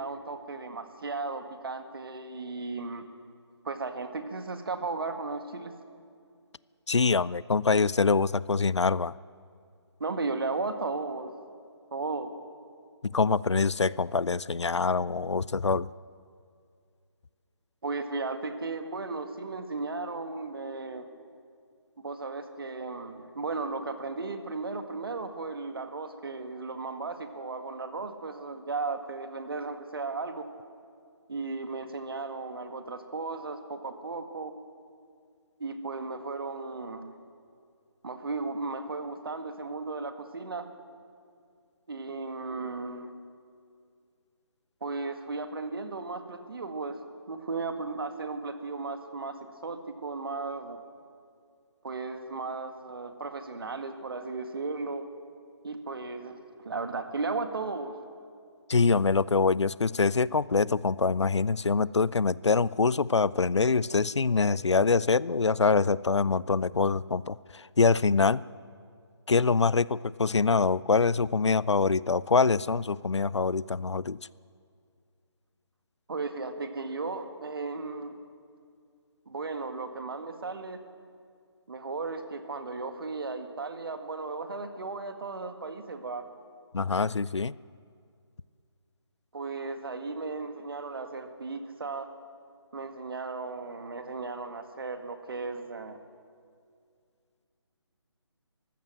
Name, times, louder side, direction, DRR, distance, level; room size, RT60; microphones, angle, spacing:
voice 1, 0.0-3.1 3.6-5.7 10.0-11.3 11.9-12.3 17.8-21.1 22.0-30.5 31.3-34.5 35.6-37.1 38.0-40.7 41.9-43.1 44.8-47.0 47.3-49.3 49.6-50.8 51.8-55.0 55.6-57.9 76.1-78.2 79.3-80.8 81.7-86.2 89.3-92.1 92.7-96.0, right 3 dB, 55° right, 7 dB, 2.0 m, -35 dB
voice 2, 6.9-9.1 13.0-15.9 58.7-68.4 69.3-74.2 86.7-87.5, left 4 dB, 75° left, 22 dB, 0.5 m, -25 dB
23.0 x 15.5 x 7.6 m, 2.3 s
figure-of-eight pair, 150°, 15 cm